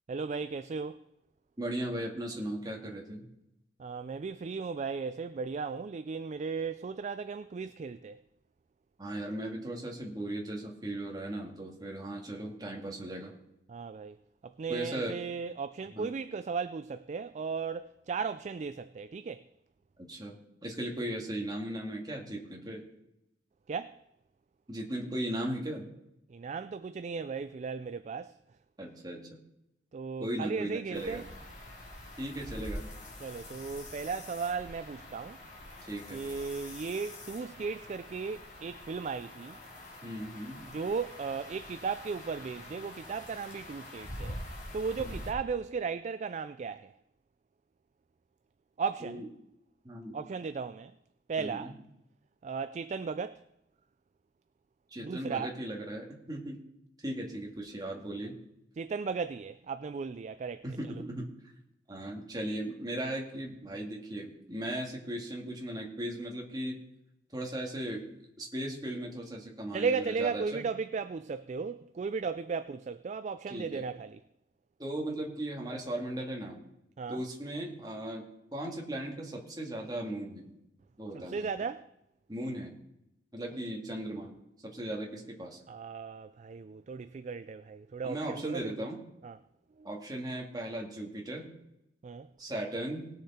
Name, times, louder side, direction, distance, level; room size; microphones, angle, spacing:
voice 1, 0.1-1.0 3.8-8.2 13.7-14.2 14.4-19.5 23.7-24.0 26.3-28.4 29.9-31.3 33.2-35.4 36.1-39.6 40.6-44.4 44.7-47.0 48.8-49.3 50.1-51.0 51.3-51.8 52.4-53.4 55.0-55.5 58.8-60.7 69.7-74.2 77.0-77.2 81.1-81.8 85.7-88.9 89.2-89.4 89.8-89.9 92.0-92.3, right 5 dB, 40° right, 0.3 m, -36 dB
voice 2, 1.6-3.2 9.0-13.4 14.7-15.2 15.9-16.1 20.0-22.8 24.7-25.9 28.8-29.3 30.2-31.2 32.2-32.9 35.8-36.2 40.0-40.6 45.0-45.2 49.0-49.3 49.8-50.2 51.4-51.7 54.9-56.6 57.0-58.4 60.6-61.3 61.9-66.8 67.3-68.0 68.4-70.6 73.5-73.8 74.8-76.6 77.1-78.3 78.5-80.5 81.0-81.5 82.3-82.8 83.3-84.3 84.6-85.6 88.0-89.0 89.8-91.5 92.4-93.1, right 1 dB, 20° right, 2.1 m, -37 dB
sound 1, 30.9-45.3, left 1 dB, 45° left, 2.8 m, -45 dB
19.0 x 6.5 x 4.3 m
head